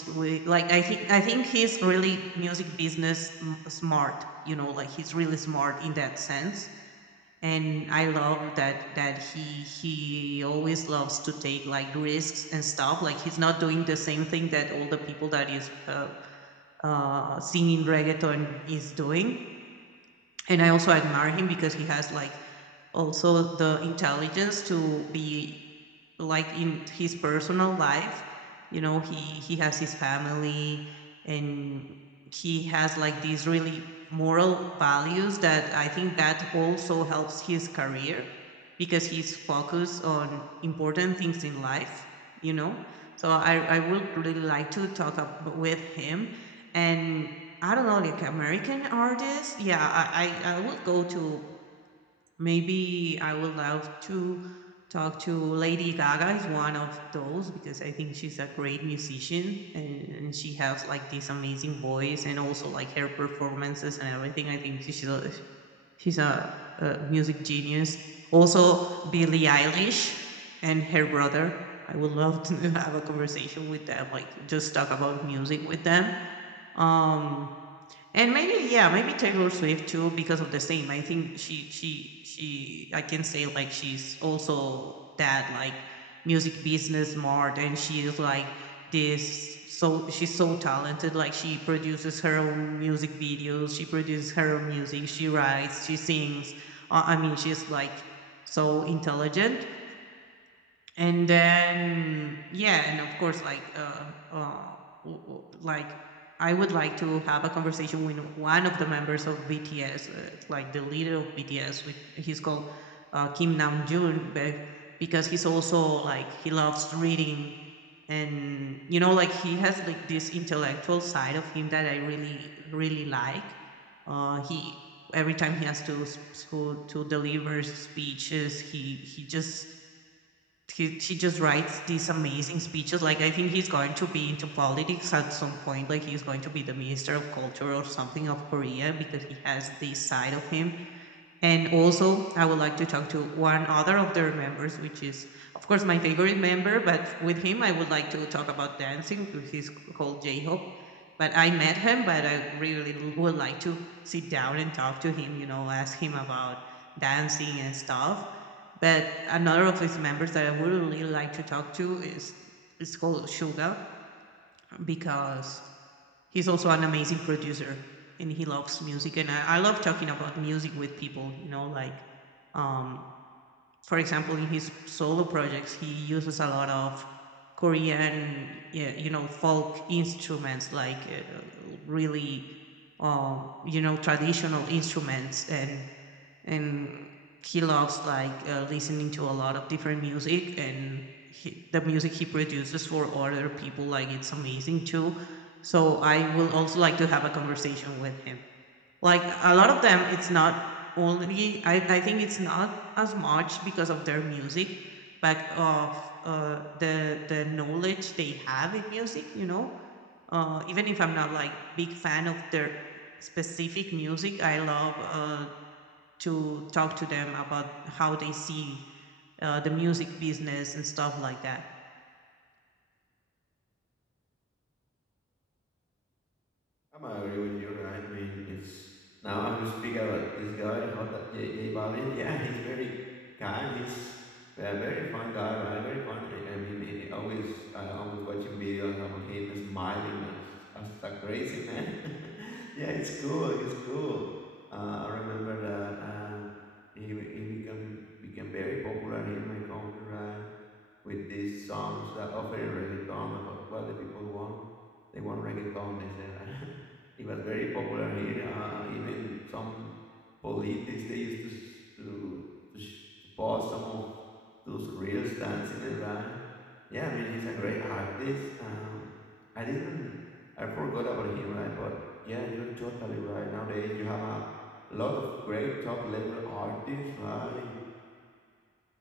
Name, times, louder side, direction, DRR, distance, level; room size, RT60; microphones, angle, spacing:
voice 1, 0.0-4.1 4.5-6.7 7.4-16.3 16.8-19.3 20.4-22.6 22.9-25.5 26.2-28.2 28.7-30.8 31.2-31.8 32.3-33.8 34.1-38.2 38.8-42.0 42.4-47.3 47.6-51.4 52.4-54.6 54.9-65.4 66.0-66.5 66.8-68.0 68.3-70.2 70.6-71.5 71.9-76.1 76.7-77.5 77.9-84.9 85.2-85.7 86.2-97.9 98.5-99.6 101.0-104.8 105.0-105.9 106.4-114.6 115.1-117.5 118.1-123.4 124.1-124.7 125.1-129.6 130.7-141.1 141.4-149.7 149.9-150.6 151.2-153.8 154.1-156.6 157.0-158.2 158.8-162.3 162.8-163.8 164.8-165.6 166.3-167.8 168.2-171.9 172.5-173.0 173.8-176.9 177.6-182.4 183.0-185.8 186.5-187.0 187.4-191.0 191.3-198.4 199.0-200.5 201.0-202.7 203.0-204.7 205.2-205.9 206.2-209.7 210.3-212.7 213.4-215.5 216.2-218.8 219.4-221.6, right 5 dB, 65° right, 9 dB, 0.4 m, -28 dB
voice 2, 226.9-228.9 229.2-232.9 233.4-234.1 234.6-240.5 240.7-244.3 244.7-246.5 246.9-250.5 251.0-254.6 255.1-256.7 257.2-259.9 260.4-262.4 262.7-263.0 263.4-264.0 264.7-266.4 266.9-269.1 269.5-270.2 270.6-271.9 272.2-274.4 274.9-277.7, equal, 10° left, -4 dB, 1.8 m, -36 dB
12.5 x 8.0 x 5.1 m, 2.1 s
head